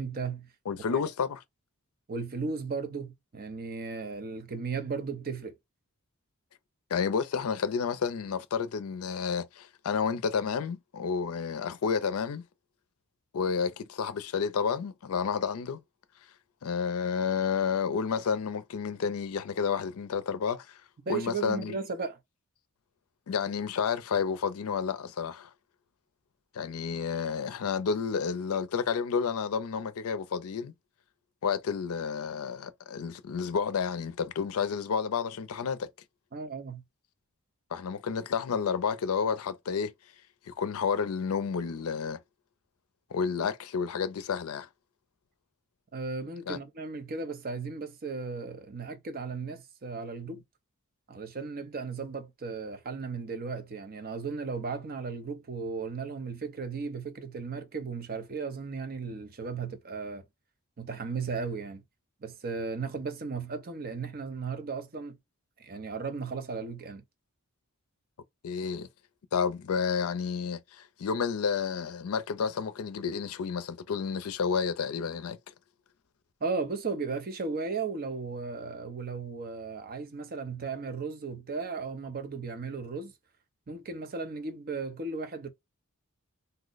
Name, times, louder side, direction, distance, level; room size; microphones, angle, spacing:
voice 1, 0.0-0.5 0.9-1.0 2.1-5.5 21.1-22.2 36.3-36.8 45.9-50.4 51.1-60.2 60.8-61.8 62.2-65.2 65.6-67.0 76.4-83.1 83.7-85.5, right 4 dB, 40° right, 0.6 m, -35 dB
voice 2, 0.7-1.4 6.9-12.4 13.3-15.8 16.6-20.8 21.1-21.8 23.3-25.5 26.5-30.7 31.4-35.9 37.7-39.9 40.5-42.2 43.1-44.7 46.5-46.6 68.4-68.9 69.3-75.4, left 6 dB, 70° left, 0.4 m, -30 dB
2.6 x 2.0 x 3.9 m
head